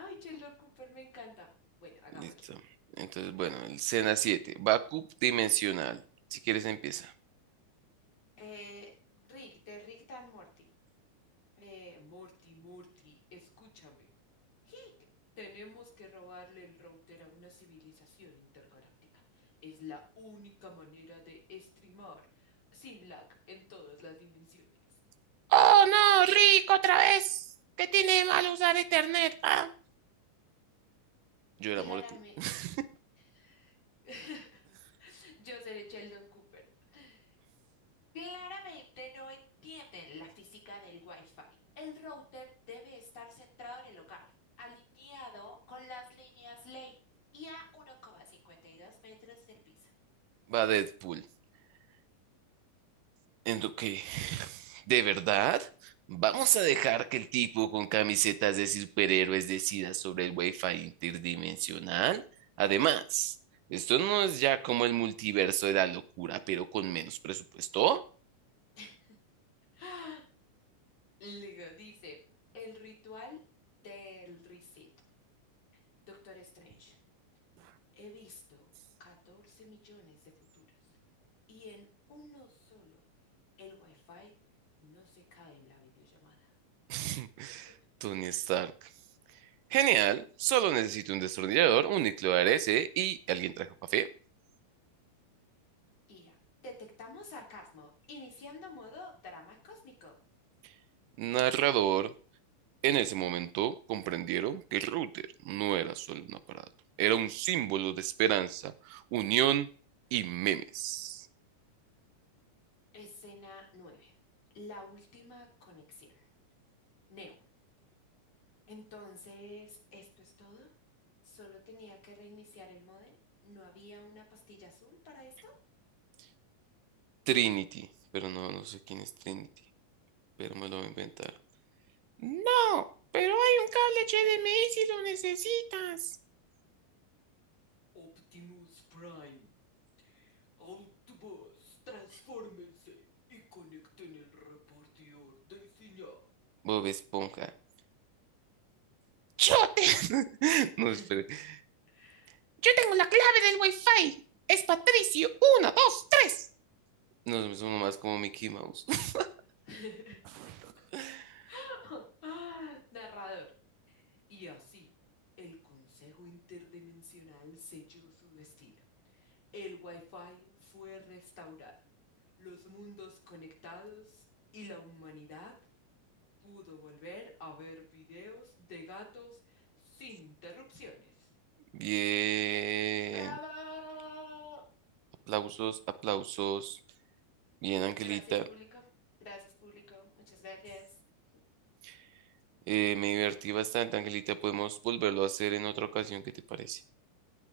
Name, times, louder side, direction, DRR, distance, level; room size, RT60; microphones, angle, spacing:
voice 1, 0.0-1.5 1.8-2.4 8.4-8.9 9.2-10.7 11.6-14.0 14.7-14.9 15.4-18.9 19.3-24.7 31.7-32.4 33.2-33.7 34.0-34.6 35.0-36.6 36.9-37.3 38.1-39.4 39.6-44.3 44.6-46.9 47.3-49.9 57.3-57.4 68.7-69.2 69.7-70.2 71.2-72.2 72.5-73.4 73.8-74.9 76.1-77.0 77.9-78.7 79.0-80.6 81.5-83.0 83.6-84.3 84.8-86.5 88.2-88.5 96.1-96.4 96.6-100.1 112.9-114.1 114.5-116.2 117.1-117.4 118.7-120.7 121.2-125.5 137.9-139.5 140.0-143.0 143.3-146.2 150.8-151.2 151.9-152.3 159.7-160.5 161.5-163.5 163.9-164.0 164.3-165.0 165.4-168.7 169.1-171.7 172.4-174.2 174.5-175.5 176.4-181.3 183.1-184.6 188.0-188.9 189.2-191.0, left 2 dB, 50° left, 0 dB, 4.1 m, -49 dB
voice 2, 3.0-6.0 6.3-7.1 25.5-27.5 27.8-29.7 31.6-32.0 32.4-32.8 50.5-51.2 53.5-62.2 62.6-63.3 63.7-68.0 86.9-87.7 88.0-88.7 89.7-94.1 101.2-102.1 102.8-106.4 107.0-109.7 110.1-111.3 127.3-127.9 128.1-129.5 130.4-131.3 132.2-132.8 133.1-136.0 146.7-147.5 149.4-151.6 152.6-154.2 154.5-156.5 157.3-159.3 160.5-161.4 181.8-183.3 185.3-186.8 187.6-188.4 191.8-192.0 192.7-196.2 196.5-196.8, right 12 dB, 85° right, 15 dB, 2.3 m, -29 dB
18.0 x 6.3 x 3.8 m, 0.39 s
omnidirectional pair, 3.7 m